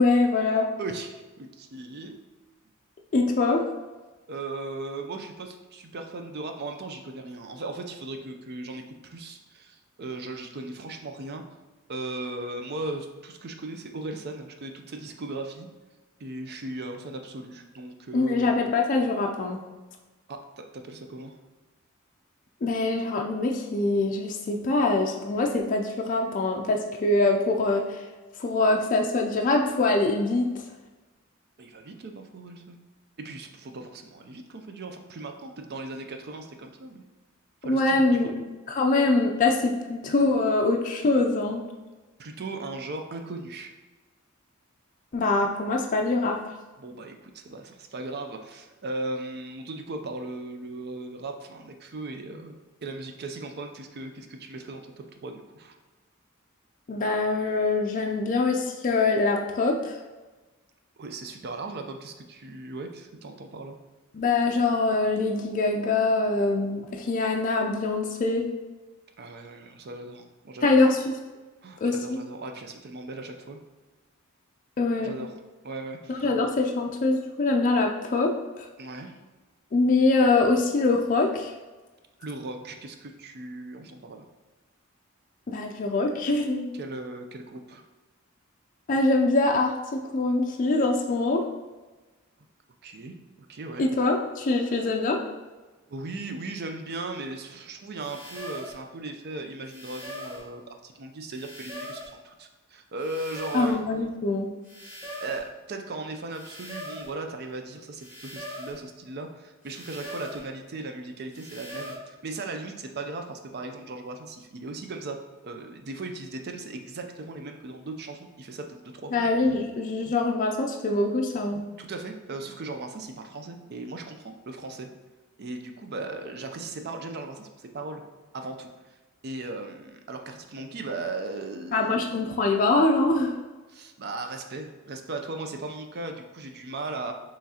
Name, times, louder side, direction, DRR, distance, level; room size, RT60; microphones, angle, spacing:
voice 1, 0.0-0.7 3.1-3.6 18.1-19.6 22.6-28.0 28.4-30.5 37.6-38.3 38.7-41.6 45.1-46.4 56.9-60.0 64.1-68.4 70.6-71.1 71.8-72.2 74.8-75.1 76.1-78.7 79.7-81.6 85.5-86.8 88.9-91.4 93.8-95.2 103.5-104.5 119.1-121.6 131.7-133.3, left 3 dB, 40° left, 1 dB, 0.4 m, -24 dB
voice 2, 0.8-2.1 4.3-11.4 11.9-15.7 16.2-18.5 20.3-21.4 31.6-32.8 33.2-37.1 37.6-38.4 42.2-43.7 46.8-55.8 61.0-63.8 69.2-70.8 71.6-73.6 75.0-75.3 75.6-76.2 78.8-79.1 82.2-84.3 86.7-87.8 92.8-93.9 94.6-94.7 95.9-103.8 104.8-119.2 121.8-124.9 125.4-128.0 128.3-129.0 129.2-132.1 133.7-137.1, right 2 dB, 50° right, 6 dB, 0.5 m, -37 dB
Game Radar, 98.0-98.8 99.7-100.5 101.3-102.1 103.0-103.8 104.7-105.5 106.3-107.1 108.0-108.8 109.6-110.5 111.3-112.0, equal, 10° right, 1.5 m, -40 dB
5.9 x 3.1 x 2.8 m, 1.2 s
head